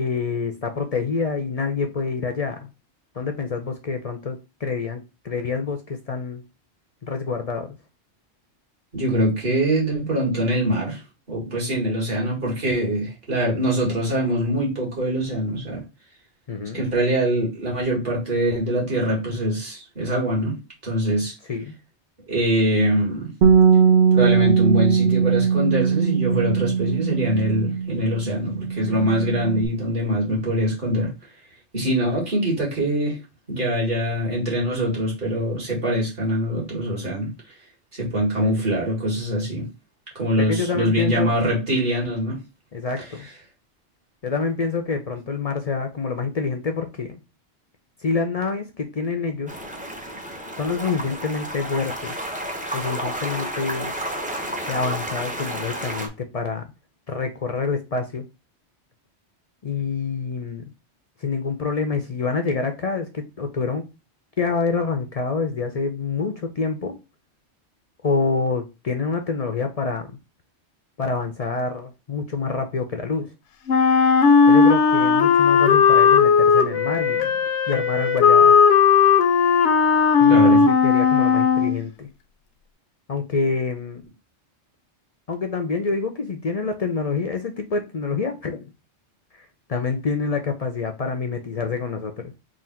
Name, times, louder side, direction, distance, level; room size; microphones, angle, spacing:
voice 1, 0.0-2.7 3.1-6.4 7.0-7.7 16.5-16.8 21.5-21.7 38.4-38.5 40.4-41.3 42.7-43.3 44.2-47.2 48.0-49.5 50.6-52.2 52.7-53.9 54.7-56.6 57.1-58.2 59.6-60.7 61.2-63.9 64.4-66.9 68.0-70.1 71.0-73.3 74.5-77.3 77.7-78.6 80.2-82.1 83.1-84.0 85.3-88.7 89.3-92.3, left 4 dB, 50° left, 0.5 m, -27 dB
voice 2, 8.9-11.0 11.3-15.8 16.7-20.5 20.8-21.3 22.3-23.3 24.1-31.1 31.7-33.2 33.5-37.3 37.9-39.7 40.2-42.4 80.3-80.6, equal, 50° right, 2.0 m, -23 dB
Bass guitar, 23.4-29.7, right 6 dB, 75° right, 0.9 m, -20 dB
sound 1, 49.5-56.1, right 1 dB, 10° right, 0.4 m, -31 dB
Wind instrument woodwind instrument, 73.7-81.8, left 6 dB, 80° left, 0.9 m, -16 dB
3.7 x 2.5 x 4.2 m
omnidirectional pair, 1.2 m